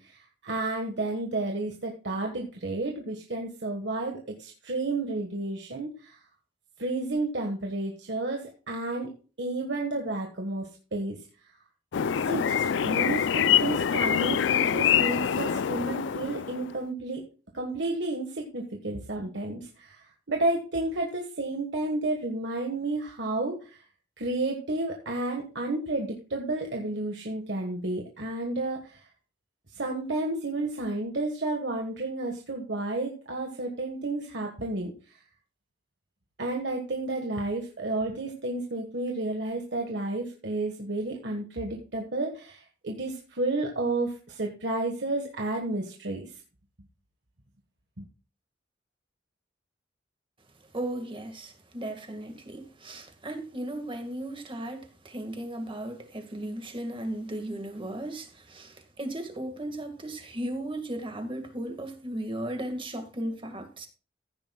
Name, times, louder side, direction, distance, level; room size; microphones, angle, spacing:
voice 1, 0.0-6.2 6.8-11.2 12.2-17.2 17.5-23.8 24.2-29.0 29.7-34.9 36.4-46.3, right 2 dB, 70° right, 1.5 m, -31 dB
sound 1, 11.9-16.8, left 8 dB, 75° left, 0.4 m, -25 dB
voice 2, 50.7-63.9, right 1 dB, 30° right, 1.8 m, -36 dB
15.0 x 9.3 x 2.3 m
head